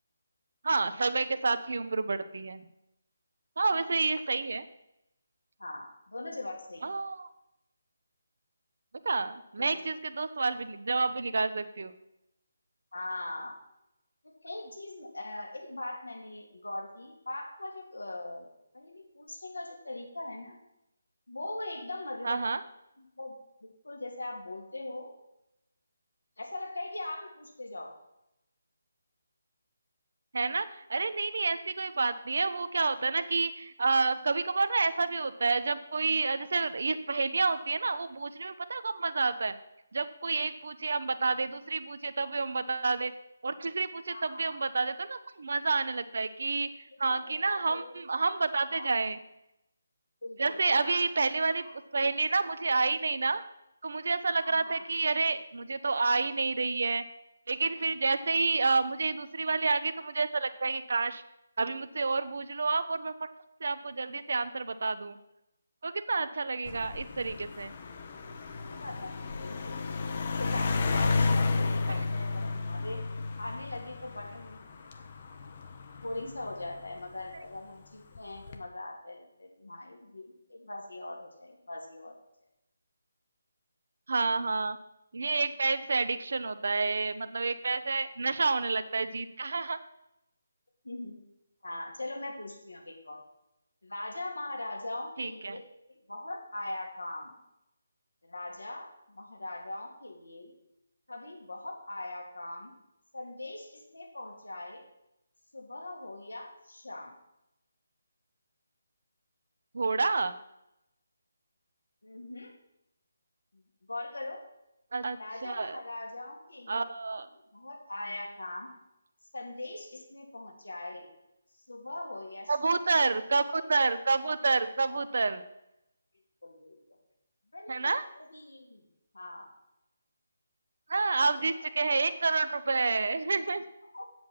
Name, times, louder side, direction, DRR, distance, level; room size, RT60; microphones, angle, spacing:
voice 1, 0.6-2.6 3.6-4.6 6.8-7.3 9.0-11.9 22.2-22.6 30.3-39.5 39.9-43.1 43.4-46.7 47.0-49.2 50.4-51.7 51.9-53.4 53.8-57.0 57.5-61.2 61.6-63.1 63.6-65.2 65.8-67.7 84.1-84.8 85.1-89.8 95.2-95.6 109.7-110.3 114.9-115.8 116.7-117.3 122.5-125.4 127.7-128.1 130.9-133.6, right 3 dB, 55° right, 12 dB, 0.7 m, -29 dB
voice 2, 5.6-6.9 9.6-9.9 12.9-13.6 14.2-18.5 18.7-20.6 21.3-22.4 23.0-25.1 26.4-27.9 44.1-44.6 46.9-47.9 48.7-48.9 50.2-51.0 51.5-51.7 54.4-54.9 68.7-69.8 70.3-73.0 73.4-74.9 76.0-82.2 90.8-91.2 91.6-93.2 93.8-95.6 95.9-97.3 98.2-100.5 101.1-102.7 103.1-104.8 105.5-107.1 112.0-112.5 113.5-114.4 115.2-116.9 117.5-118.7 119.3-121.1 121.7-122.8 126.4-127.0 127.5-128.9 129.1-129.5 131.5-131.6 133.8-134.0, left 2 dB, 70° left, 1 dB, 2.5 m, -41 dB
sound 1, 66.6-77.4 78.1-78.6, left 3 dB, 35° left, 1.0 m, -32 dB
8.5 x 7.9 x 5.9 m, 0.85 s
figure-of-eight pair, 150°, 0 cm